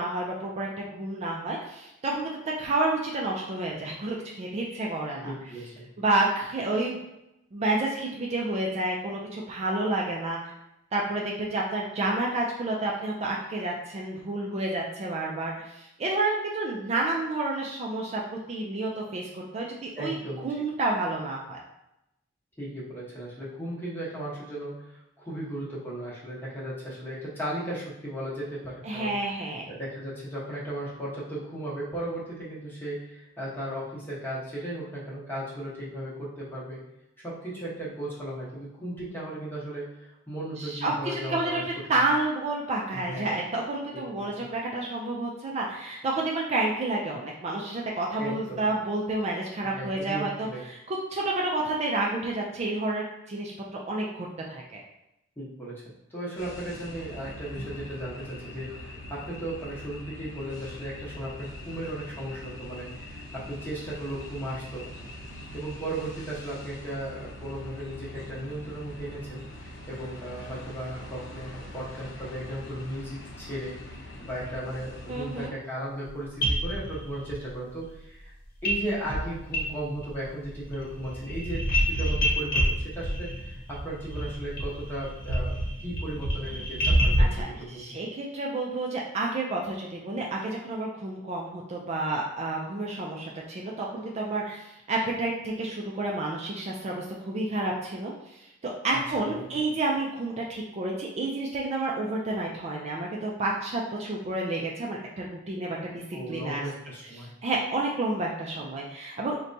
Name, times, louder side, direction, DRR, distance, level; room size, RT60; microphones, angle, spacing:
voice 1, 0.0-5.3 6.0-7.0 7.5-10.5 10.9-18.2 18.5-20.2 20.4-21.6 28.8-29.7 40.6-54.8 75.1-75.5 87.2-105.9 106.3-106.6 107.2-109.4, right 2 dB, 35° right, -2 dB, 0.4 m, -30 dB
voice 2, 5.2-5.9 20.0-20.4 22.6-29.1 29.7-36.8 37.2-41.6 42.0-42.1 42.9-43.3 43.9-44.5 48.2-48.7 49.7-50.6 55.4-55.8 56.1-64.9 65.5-78.3 78.6-85.5 85.8-88.0 99.2-99.4 106.1-107.3, right 1 dB, 10° left, -7 dB, 0.9 m, -36 dB
sound 1, 56.4-75.5, left 1 dB, 75° left, 0.6 m, -42 dB
sound 2, 76.1-76.2 76.4-77.3 78.6-78.8 79.1-80.1 80.4-87.4, equal, 55° left, 0.9 m, -27 dB
4.0 x 2.2 x 2.6 m, 0.87 s
head